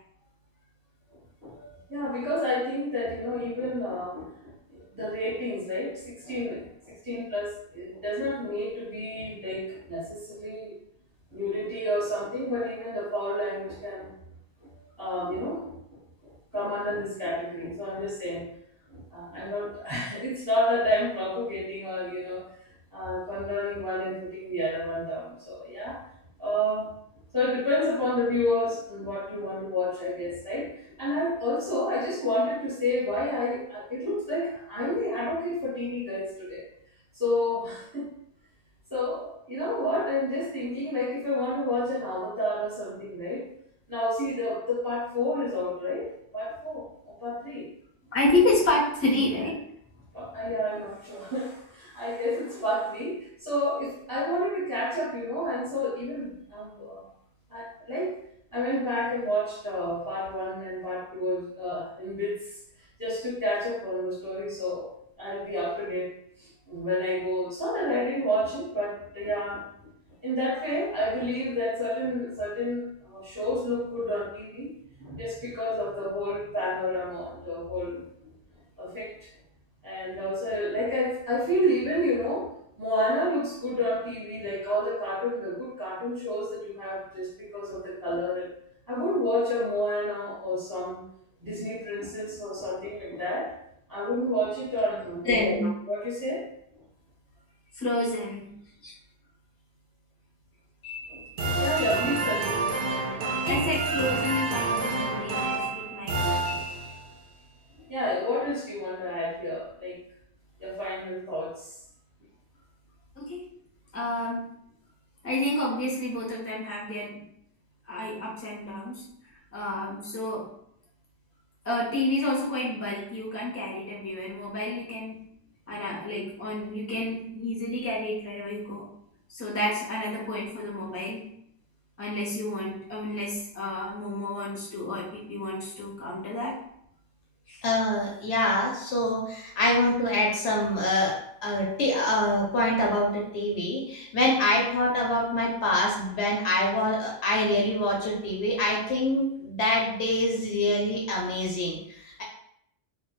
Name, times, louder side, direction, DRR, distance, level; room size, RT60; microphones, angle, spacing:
voice 1, 1.9-10.8 11.3-14.1 15.0-18.5 18.9-22.5 22.9-26.0 26.4-26.9 27.3-36.6 37.1-38.1 38.9-43.5 43.9-47.7 50.1-57.1 57.5-58.1 58.5-62.5 63.0-64.9 65.2-66.1 66.4-69.7 70.2-74.7 75.0-78.0 78.8-79.3 79.8-82.5 82.8-88.5 88.9-91.1 91.4-93.5 93.9-96.5 101.1-102.9 107.9-110.0 110.6-111.8, left 1 dB, 20° right, -6 dB, 0.7 m, -30 dB
voice 2, 48.1-49.6 95.2-95.7 97.8-98.5 98.8-98.9 103.4-106.3 113.2-113.4 113.9-114.4 115.2-117.2 117.9-119.0 119.5-120.5 121.6-125.2 125.7-128.9 129.3-131.2 132.0-136.6 137.5-137.6, left 2 dB, 15° left, -5 dB, 0.5 m, -29 dB
voice 3, 100.8-101.4 106.5-107.0 137.6-141.1 141.4-152.2, left 1 dB, 80° left, -2 dB, 0.9 m, -26 dB
sound 1, 101.4-107.1, right 3 dB, 55° right, 0.6 m, -28 dB
2.2 x 2.1 x 2.9 m, 0.71 s
omnidirectional pair, 1.2 m